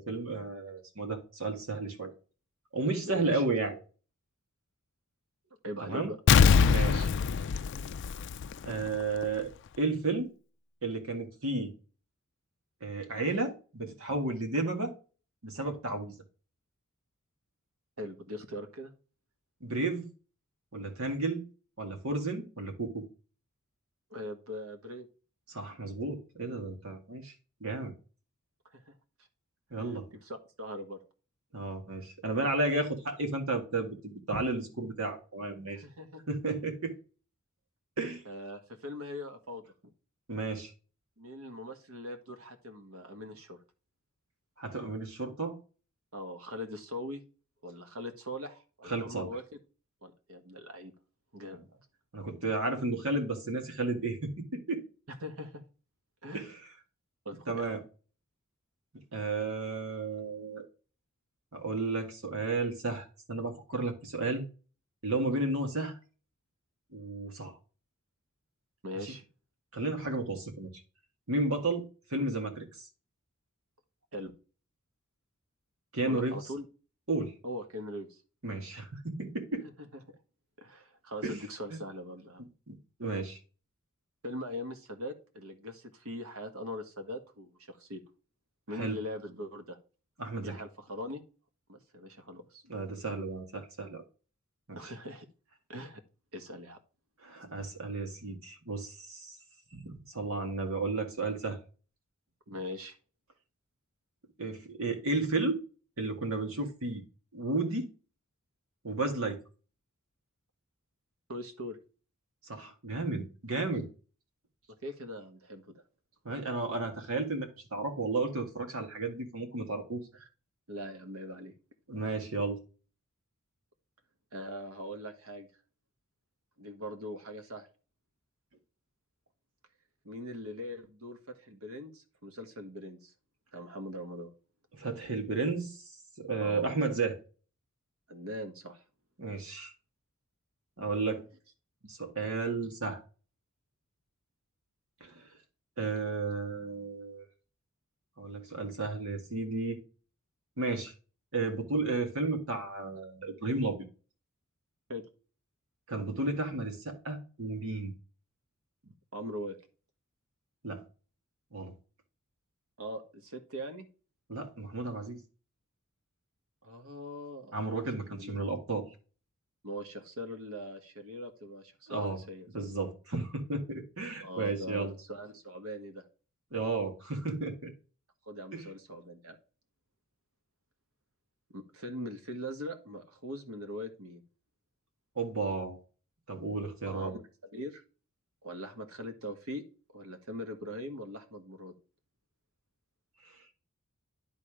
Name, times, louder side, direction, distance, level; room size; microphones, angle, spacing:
voice 1, 0.0-2.1 2.7-3.8 5.8-6.1 6.7-7.1 8.6-10.3 10.8-11.7 12.8-14.9 15.4-16.1 19.6-20.1 20.7-21.5 21.8-23.1 25.5-27.3 27.6-27.9 29.7-30.1 31.5-35.8 36.3-36.9 38.0-38.2 40.3-40.7 44.6-45.6 48.9-49.3 52.1-54.8 56.3-56.6 57.5-57.8 59.1-60.7 61.5-64.5 65.0-66.0 66.9-67.6 69.0-69.1 69.7-70.7 71.3-72.7 75.9-76.4 77.1-77.3 78.4-79.6 81.2-81.4 81.7-81.8 82.7-83.4 88.7-89.0 90.2-90.6 92.7-94.0 94.7-94.9 97.2-99.4 99.7-101.6 104.4-105.6 106.0-107.0 107.3-107.9 108.8-109.4 112.4-113.9 116.3-120.0 121.9-122.6 134.7-135.8 136.2-137.2 139.2-139.7 140.8-141.2 141.9-143.0 145.0-145.3 145.8-147.3 148.2-149.8 150.6-150.9 151.3-153.9 155.9-157.9 160.6-160.8 161.5-161.7 164.3-165.2 167.5-168.9 171.9-172.2 172.5-174.9 176.5-177.7 178.5-178.6 185.2-185.8 186.3-187.2, right 3 dB, 70° right, 2.0 m, -33 dB
voice 2, 3.0-3.4 5.6-6.2 18.0-18.9 24.1-25.1 28.7-28.9 30.1-31.0 35.7-36.2 38.2-39.6 41.2-43.6 46.1-47.2 47.6-49.4 50.0-50.9 51.3-51.6 55.1-55.6 56.2-56.4 57.2-57.7 68.8-69.3 74.1-74.3 76.0-76.6 77.4-78.1 79.8-80.2 80.6-82.4 84.2-88.0 88.7-89.8 90.4-91.2 91.7-92.6 94.7-95.2 95.7-96.0 96.3-96.8 102.5-103.0 111.3-111.8 114.8-115.8 120.1-120.3 120.7-121.5 124.3-125.5 126.6-127.7 130.0-133.1 133.5-134.3 136.4-136.7 138.1-138.8 154.9-155.1 158.8-159.6 162.8-163.9 166.6-167.5 168.0-168.5 169.6-172.5 174.2-176.0 178.3-179.4 181.5-184.2 186.8-187.2 187.5-187.8 188.4-189.6 189.9-191.7, equal, 90° right, 1.6 m, -41 dB
Explosion, 6.3-8.9 9.2-9.3, left 6 dB, 55° left, 0.4 m, -23 dB
11.0 x 4.0 x 4.9 m
head